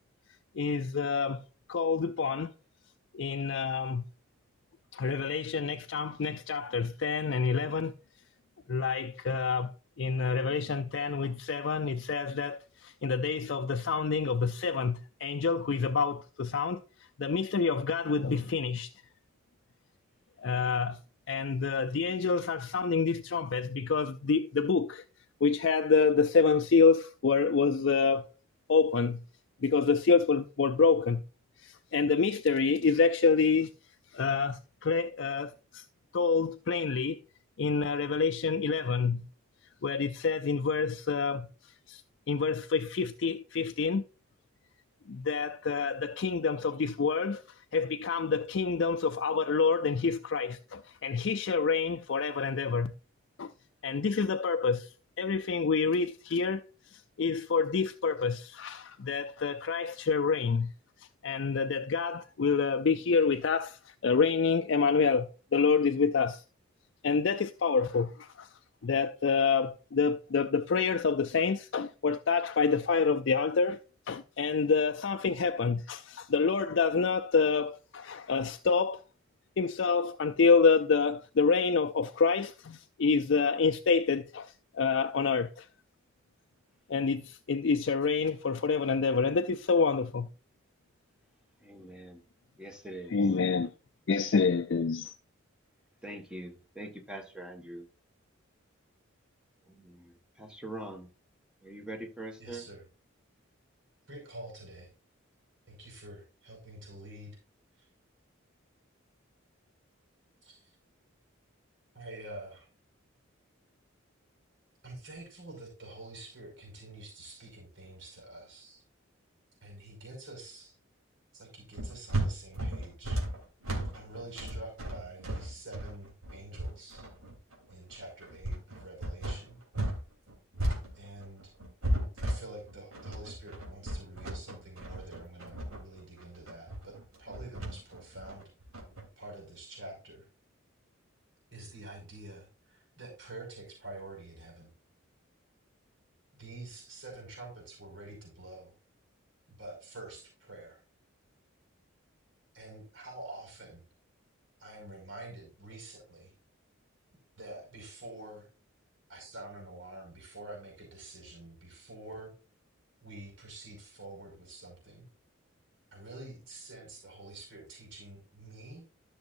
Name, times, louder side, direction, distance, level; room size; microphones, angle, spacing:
voice 1, 0.6-1.4 1.7-2.5 3.1-4.0 4.9-7.9 8.7-16.8 17.2-18.9 20.4-21.0 21.3-25.0 25.4-28.3 28.7-29.2 29.6-31.2 31.6-33.7 34.1-35.8 36.1-37.2 37.6-39.3 39.8-41.5 41.9-42.0 42.3-44.0 45.1-52.9 53.4-53.5 53.8-54.9 55.2-60.7 61.0-66.4 67.0-68.5 68.8-73.8 74.1-79.0 79.6-85.7 86.9-90.3 93.1-93.7 94.1-95.1, left 5 dB, 60° left, 0.4 m, -27 dB
voice 2, 91.6-92.2 92.6-93.3 96.0-97.9 99.7-101.1 101.6-102.7, right 1 dB, 5° right, 1.4 m, -43 dB
voice 3, 102.4-102.8 104.1-104.9 105.7-107.4 107.8-107.9 110.4-110.7 111.9-112.7 114.8-118.8 119.6-120.7 121.3-123.2 123.9-127.1 127.7-129.6 130.9-131.5 132.2-138.5 139.2-140.3 141.5-144.7 146.4-148.7 149.5-150.8 152.5-153.8 154.6-156.3 157.4-158.5 159.1-162.3 163.0-165.1 165.9-168.8, right 2 dB, 60° right, 5.6 m, -47 dB
sound 1, 121.7-130.0 130.3-139.0, right 1 dB, 85° right, 3.4 m, -35 dB
13.5 x 6.4 x 2.6 m
head